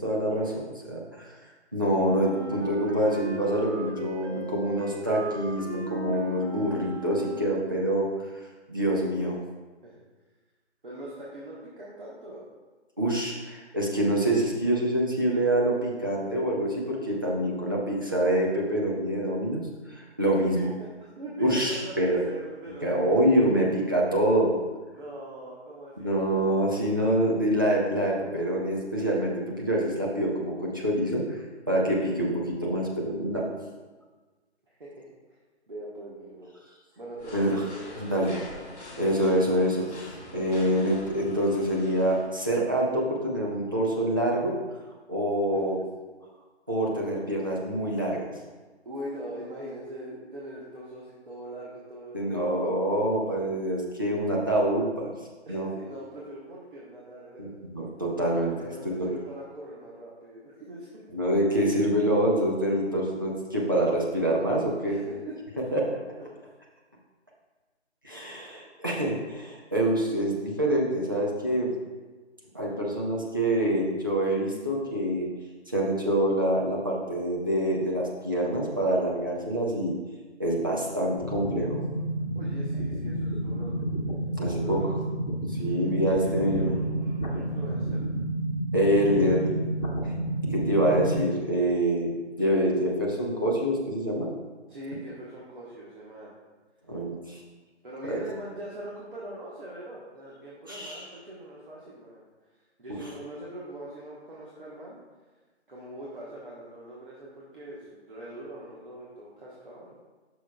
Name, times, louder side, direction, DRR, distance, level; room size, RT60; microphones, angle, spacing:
voice 1, 0.0-1.3 1.7-8.1 8.7-9.4 13.0-19.6 19.9-20.7 21.4-22.2 22.8-24.5 26.0-31.4 31.7-33.5 37.3-37.6 38.0-38.4 39.0-39.9 40.3-44.5 45.1-45.8 46.7-48.3 52.1-55.1 55.5-55.7 57.4-58.5 61.1-65.0 65.7-65.9 68.0-71.7 72.5-75.3 75.7-79.9 80.4-81.8 84.4-84.8 85.5-86.7 88.7-89.4 90.5-94.3 96.9-97.4 98.1-98.2 100.7-101.0 102.9-103.0, right 1 dB, 20° right, -4 dB, 0.6 m, -26 dB
Wind instrument woodwind instrument, 2.0-7.8, right 2 dB, 90° right, 1.1 m, -37 dB
voice 2, 10.8-12.4 20.3-23.6 24.9-26.5 34.7-34.9 35.7-36.5 37.0-38.5 45.5-45.6 48.8-52.5 55.5-57.5 58.6-61.0 64.9-65.6 66.2-66.3 72.6-72.7 82.3-83.7 84.4-85.1 86.0-88.0 89.0-89.4 94.7-96.3 97.8-102.2 102.8-105.0 105.7-110.0, right 1 dB, 50° right, -6 dB, 1.3 m, -42 dB
sound 1, 37.2-42.3, left 2 dB, 10° left, 1.8 m, -44 dB
sound 2, 81.2-91.2, right 1 dB, 40° left, 1.3 m, -30 dB
10.5 x 6.1 x 2.4 m, 1.3 s
figure-of-eight pair, 155°, 34 cm